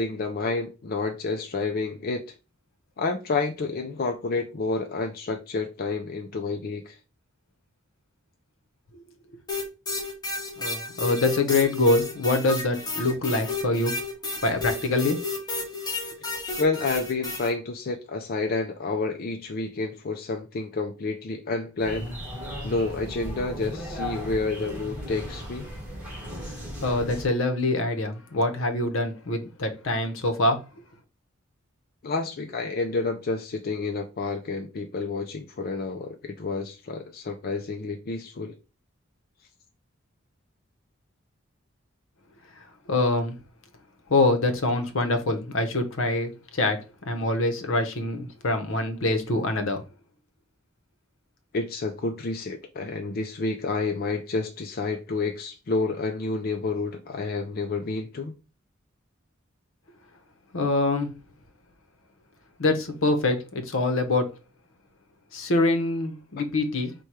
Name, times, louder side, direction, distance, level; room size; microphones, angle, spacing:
voice 1, 0.0-2.2 3.0-7.0 16.6-22.1 22.6-25.7 32.0-38.6 51.5-58.3, left 3 dB, 45° left, 0.4 m, -29 dB
sound 1, 9.5-17.5, left 3 dB, 20° left, 1.2 m, -32 dB
voice 2, 10.6-13.9 14.4-15.2 26.8-30.6 42.9-43.3 44.1-46.8 47.0-49.8 60.5-61.1 62.6-64.3 65.3-66.9, left 2 dB, 75° left, 0.8 m, -24 dB
sound 2, 21.8-27.3, equal, 5° right, 1.5 m, -36 dB
4.3 x 2.3 x 4.7 m
head